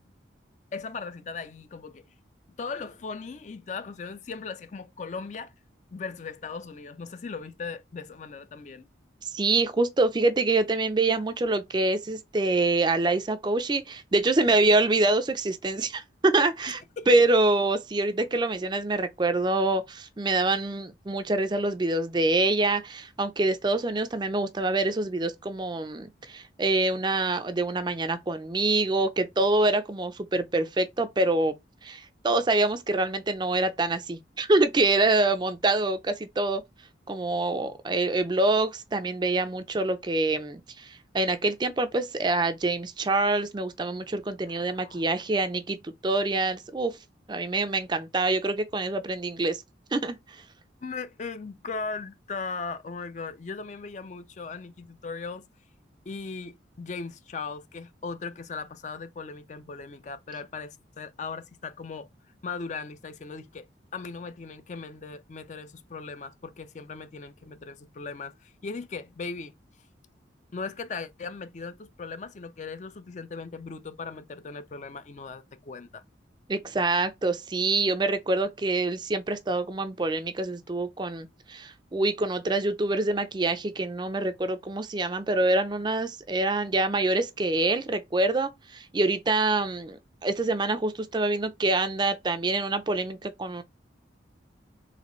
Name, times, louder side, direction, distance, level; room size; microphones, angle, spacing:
voice 1, 0.7-2.0 2.6-5.5 5.9-8.9 17.0-17.1 44.5-45.0 50.8-55.5 56.1-62.1 62.4-63.7 63.9-69.5 70.5-76.0, left 4 dB, 40° left, 0.4 m, -38 dB
voice 2, 9.3-16.8 17.1-31.5 31.8-36.6 37.1-47.0 47.3-49.6 49.9-50.2 76.5-93.6, right 2 dB, 25° right, 0.4 m, -26 dB
4.2 x 3.1 x 3.0 m
head